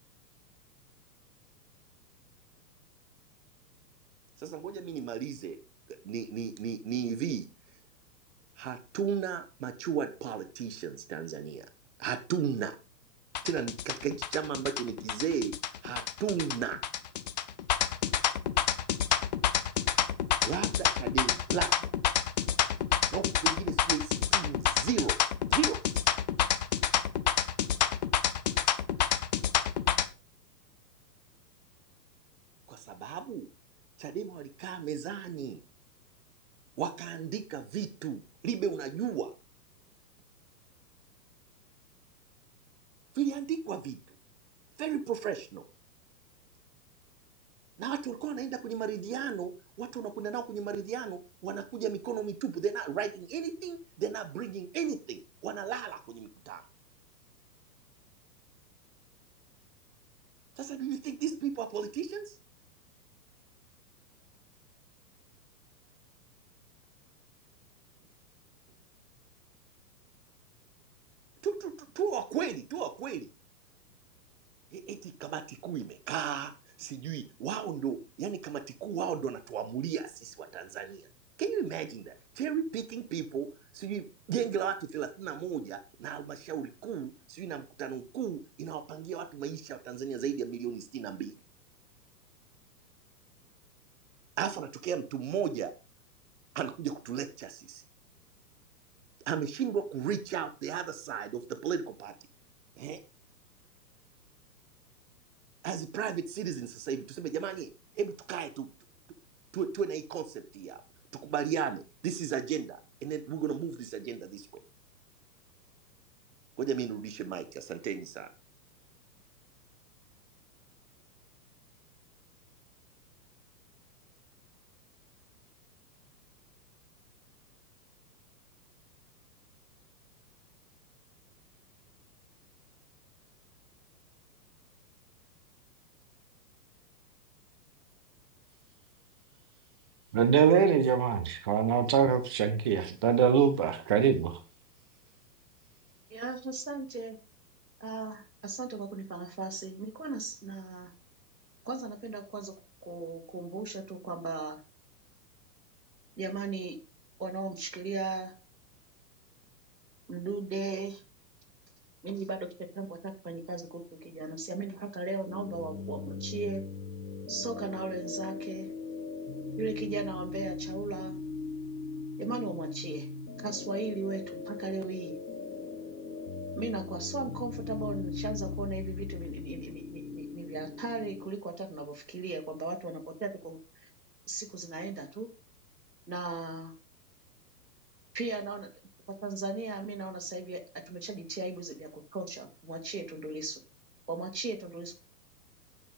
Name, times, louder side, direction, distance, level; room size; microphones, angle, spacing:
voice 1, 4.4-5.6 5.9-7.5 8.6-11.6 12.0-12.7 13.4-15.5 15.8-16.8 20.4-21.9 23.1-25.1 25.5-26.0 32.7-33.5 34.0-35.6 36.8-39.3 43.1-44.0 44.8-45.6 47.8-49.5 49.8-56.6 60.6-62.4 71.4-73.3 74.7-76.5 76.8-81.1 81.4-83.5 83.7-91.3 94.4-95.7 96.5-97.8 99.3-102.1 102.8-103.0 105.6-107.7 107.9-108.7 109.5-110.8 111.2-114.5 116.6-118.3, right 8 dB, 45° right, 1.2 m, -35 dB
sound 1, 13.4-30.1, left 10 dB, 25° left, 0.6 m, -28 dB
voice 2, 140.1-144.4, right 7 dB, 15° right, 0.5 m, -24 dB
voice 3, 146.1-147.2 147.8-150.9 151.6-152.5 152.8-154.6 156.2-156.8 157.2-158.3 160.1-161.0 162.0-162.5 162.7-166.6 167.3-168.7 169.6-171.2 172.2-173.1 173.4-175.2 176.6-183.9 184.3-185.3 186.1-186.7 188.1-188.7 189.1-193.6 194.1-194.9, right 3 dB, 75° right, 2.6 m, -37 dB
sound 2, 165.3-181.3, left 4 dB, 90° left, 1.1 m, -39 dB
9.5 x 6.8 x 5.3 m
figure-of-eight pair, 115°, 50 cm